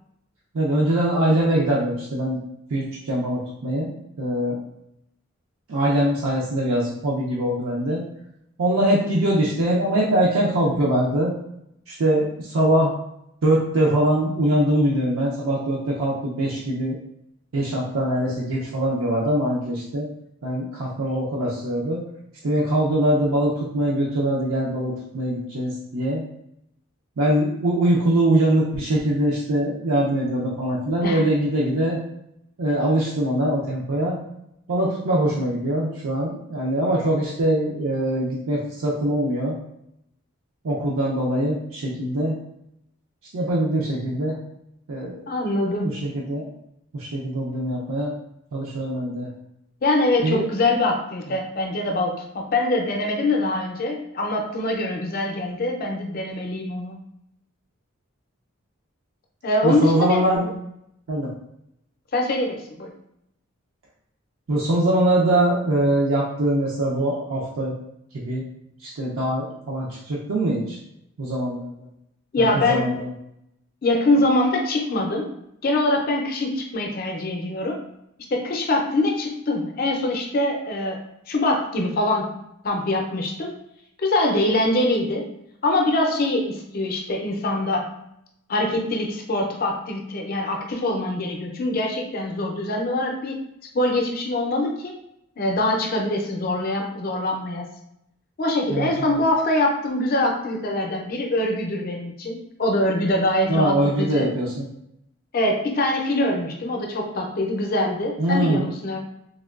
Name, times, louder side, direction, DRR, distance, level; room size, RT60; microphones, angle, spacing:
voice 1, 0.5-2.4 2.7-3.9 4.2-4.6 5.7-8.0 8.6-11.3 11.9-12.9 13.4-17.0 17.5-20.1 20.4-22.0 22.4-26.2 27.2-32.0 32.6-34.2 34.7-39.5 40.6-42.3 43.3-44.4 44.9-45.3 46.0-46.5 46.9-48.1 48.5-49.3 50.2-50.4 59.6-60.5 61.1-61.3 64.5-67.7 68.1-68.4 68.8-70.8 71.2-71.7 72.4-73.1 98.7-99.2 103.5-104.7 108.2-108.7, right 1 dB, 80° right, -5 dB, 0.5 m, -22 dB
voice 2, 45.3-45.9 49.8-57.0 59.4-60.2 62.1-62.9 72.3-72.9 73.8-75.3 75.6-77.8 78.3-81.0 81.3-82.3 82.6-83.5 84.0-85.3 85.6-87.9 88.5-93.4 93.7-95.0 95.4-97.7 98.4-104.3 105.3-109.0, left 1 dB, 45° left, 1 dB, 0.4 m, -23 dB
3.4 x 2.2 x 2.3 m, 0.78 s
head